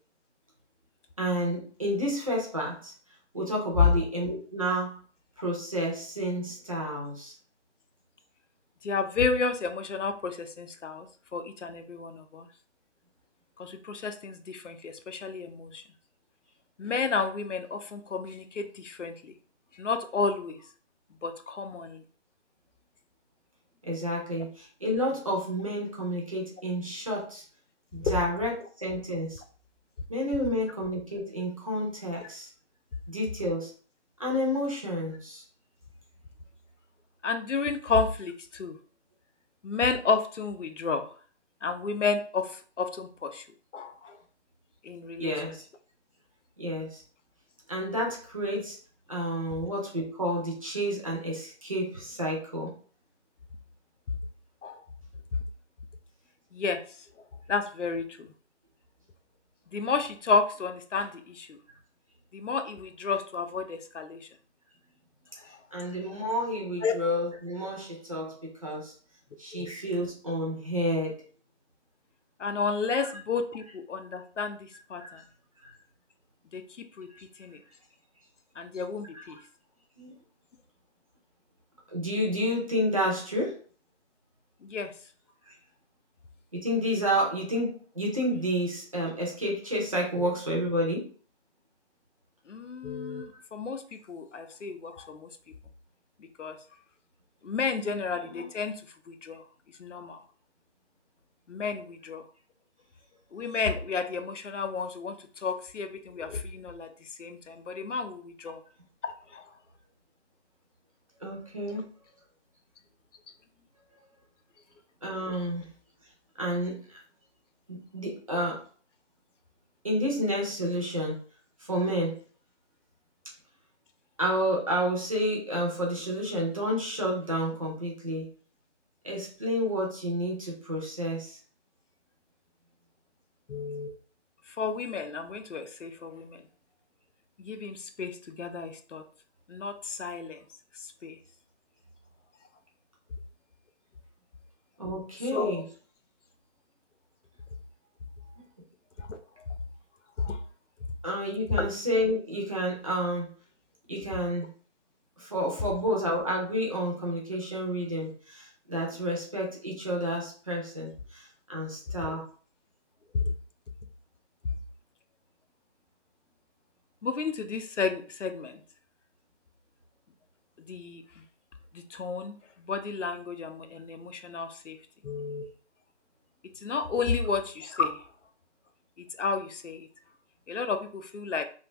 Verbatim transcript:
And in this first part, we'll talk about the emotional processing styles. There are various emotional processing styles for each and every one of us because we process things differently, especially emotions. Men and women often communicate differently, not always, but commonly. Exactly. A lot of men communicate in short, direct sentence. Many women communicate in context, details, and emotions. And during conflicts, too, men often withdraw and women of, often pursue in Yes, relationship. yes. And that creates um, what we call the chase and escape cycle. Yes, that's very true. The more she talks to understand the issue, the more he withdraws to avoid escalation. And the more he withdraws, the more she talks because she feels unheard. And unless both people understand this pattern, they keep repeating it and there won't be peace. Do you do you think that's true? Yes, You think these are you think you think this um, escape chase cycle works for everybody? mm, for most people, I say it works for most people because men generally they tend to withdraw. It's normal. Men withdraw. Women, we are the emotional ones. We want to talk, see everything we are feeling all at the same time. But a man will withdraw. Okay. Um, and the uh in this next solution for men, I will I will say uh, for the solution, don't shut down completely. Explain what you need to process. For women, I'm going to say for women, give him space to gather his thoughts, not silence, space. So, Okay. Uh, you can say you can um you can for for both. I will agree on communication reading that respect each other's person and style. moving to this seg- segment, the the tone, body language, and, mo- and emotional safety. It's not only what you say; it's how you say it. A lot of people feel like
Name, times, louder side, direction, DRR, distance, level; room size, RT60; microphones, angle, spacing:
voice 1, 1.2-2.9 3.3-5.0 5.4-7.3 23.8-27.4 27.9-28.5 28.8-29.4 30.1-32.5 33.1-33.7 34.2-35.4 45.2-45.6 46.6-47.0 47.7-48.8 49.1-52.7 65.7-68.9 69.4-71.1 72.9-73.1 75.0-75.2 75.6-75.7 77.1-77.2 79.1-79.2 80.0-80.1 81.9-83.6 85.5-85.6 86.5-91.0 93.1-93.2 111.2-111.8 115.0-115.7 116.4-117.0 117.7-118.6 119.8-121.2 121.6-122.2 124.2-128.3 129.0-131.4 144.8-145.6 151.0-153.3 153.9-154.5 155.2-162.2, equal, 30° right, -2 dB, 0.7 m, -30 dB
voice 2, 8.8-11.1 11.3-12.5 13.6-15.8 16.8-19.4 19.7-20.6 21.2-22.0 28.0-28.1 37.2-38.8 39.6-41.1 41.6-43.5 43.7-44.2 44.8-45.3 54.6-54.8 56.5-56.8 57.5-58.3 59.7-61.6 62.3-64.3 65.4-65.6 66.8-66.9 69.5-69.7 72.4-75.2 76.5-77.1 77.4-77.6 78.6-79.4 84.6-84.9 90.2-90.3 92.5-95.3 96.4-96.6 97.4-98.7 99.1-99.4 99.8-100.2 101.5-102.2 103.3-108.6 109.3-109.4 133.5-133.9 134.5-136.4 137.4-139.0 139.5-140.4 140.8-141.2 145.3-145.5 149.0-149.2 150.2-150.4 151.6-151.7 162.0-162.1 163.1-163.3 167.0-168.6 170.6-171.2 171.7-174.8 175.0-175.4 176.6-178.0 179.2-179.9 180.5-181.4, left 5 dB, 90° left, 8 dB, 0.6 m, -31 dB
3.2 x 2.0 x 3.1 m, 0.42 s
figure-of-eight pair, 170°, 35 cm